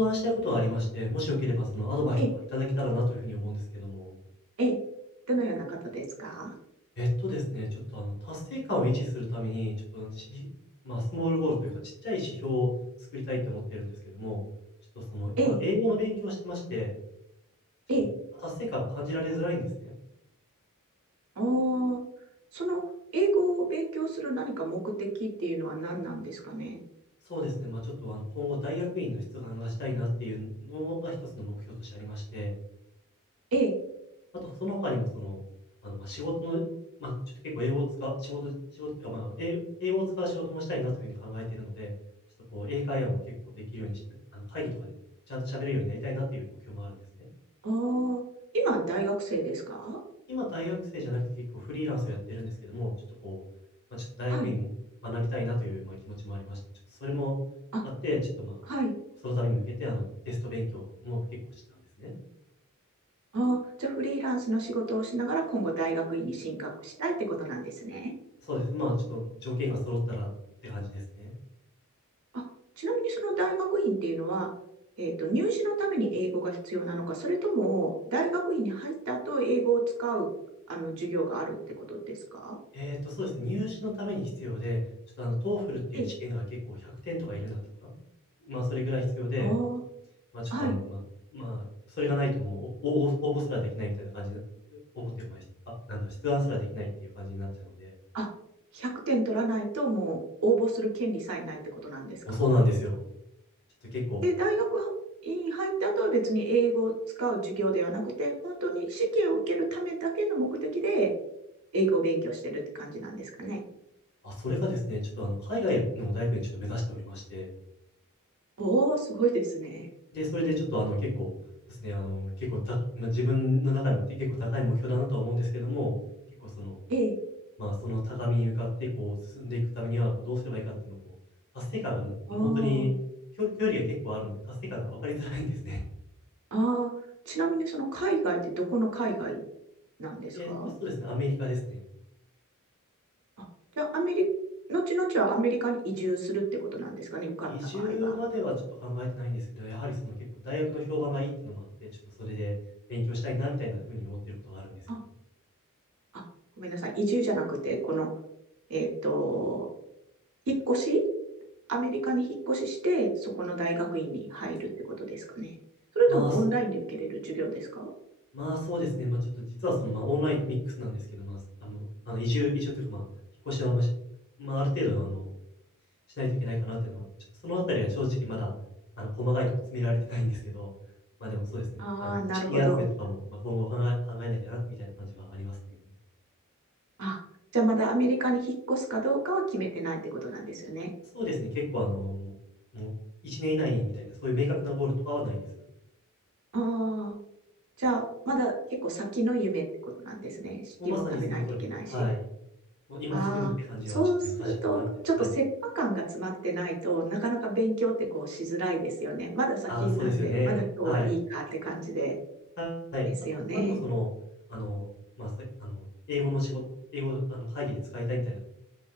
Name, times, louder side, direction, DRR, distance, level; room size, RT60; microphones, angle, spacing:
voice 1, 0.0-2.2 2.5-4.2 7.0-10.5 10.8-12.7 13.1-14.4 14.9-16.9 18.4-19.9 27.3-31.5 31.8-32.5 34.3-35.4 35.8-36.6 37.0-37.2 37.4-41.9 42.5-43.2 43.4-44.0 44.3-44.9 45.3-47.3 50.3-51.2 51.5-52.9 53.2-53.4 53.9-54.7 55.0-56.6 57.0-57.3 58.0-58.6 59.2-61.2 62.0-62.1 68.5-70.3 70.6-71.3 82.7-84.8 85.2-87.9 88.4-89.5 90.3-91.0 91.3-91.7 92.0-94.4 94.7-97.9 102.2-103.0 103.9-104.2 114.2-117.5 120.1-121.3 121.7-125.9 126.4-126.8 127.6-131.1 131.5-132.9 133.4-135.8 140.3-140.5 140.8-141.8 147.5-150.1 150.4-151.9 152.2-152.5 152.9-154.2 154.5-154.8 166.1-166.3 168.3-173.0 173.4-173.9 174.4-175.3 176.2-177.0 177.4-178.5 179.0-180.7 181.2-182.1 182.5-185.8 191.1-192.3 192.7-192.9 193.2-195.4 200.8-202.2 202.9-204.0 204.4-204.9 205.2-205.3 209.7-211.1 212.6-213.1 213.5-214.1 214.5-214.9 215.2-215.3 215.6-216.6 216.9-218.4, left 1 dB, 45° left, -3 dB, 0.8 m, -31 dB
voice 2, 5.3-6.5 15.4-15.6 17.9-18.1 21.4-22.0 22.5-22.8 23.1-26.8 33.5-33.8 47.6-48.2 48.5-50.0 54.3-54.5 57.7-57.8 58.7-58.9 63.3-68.1 72.3-72.4 72.8-74.5 75.0-80.3 80.7-82.6 85.9-86.1 89.4-89.8 90.5-90.8 98.1-98.3 98.7-102.2 104.2-104.9 105.2-106.9 107.2-111.1 111.7-113.6 118.6-119.9 126.9-127.1 132.3-132.9 136.5-136.9 137.3-139.4 140.0-140.7 143.4-143.5 143.8-144.3 144.7-148.1 154.9-155.0 156.1-156.2 156.6-158.1 158.7-159.7 160.5-161.0 161.7-164.7 165.0-165.5 165.9-167.9 181.8-182.8 187.0-187.2 187.5-190.9 196.5-197.1 197.8-198.6 198.8-199.6 200.0-202.1 203.1-203.5 203.9-212.2 213.2-213.8, right 2 dB, 75° right, 0 dB, 0.6 m, -29 dB
3.3 x 2.4 x 2.2 m, 0.81 s
head